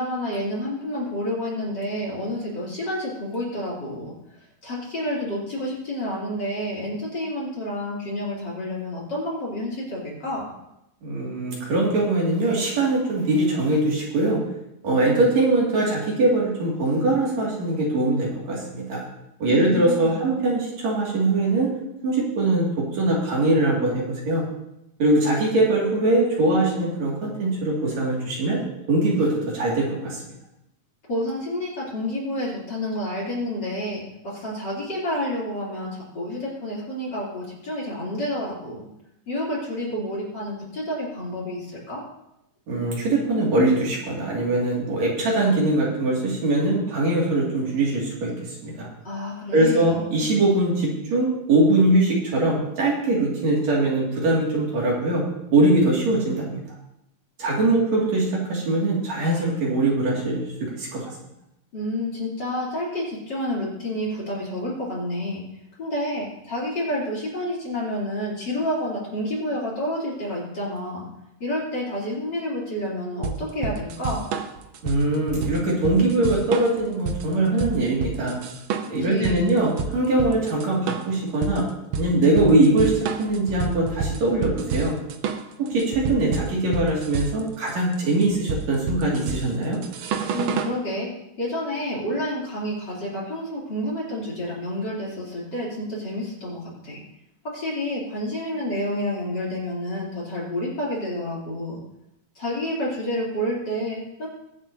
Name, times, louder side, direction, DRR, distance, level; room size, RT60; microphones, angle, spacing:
voice 1, 0.0-4.1 4.6-10.5 19.5-20.4 31.1-38.9 39.3-42.0 49.0-50.1 61.7-65.4 65.8-71.1 71.4-74.3 78.9-79.6 90.3-91.1 91.4-97.0 97.4-101.8 102.4-104.3, left 1 dB, 35° left, -6 dB, 3.6 m, -29 dB
voice 2, 11.0-14.4 14.8-19.0 19.4-21.7 22.0-24.4 25.0-28.6 28.9-30.2 42.7-48.3 48.6-48.9 49.5-55.2 55.5-56.6 57.4-61.0 74.8-78.4 78.9-81.7 82.0-85.0 85.6-89.8, right 2 dB, 65° right, -3 dB, 3.5 m, -22 dB
sound 1, 73.2-90.8, right 5 dB, 85° right, 1.1 m, -29 dB
22.0 x 7.6 x 2.8 m, 0.86 s
omnidirectional pair, 3.4 m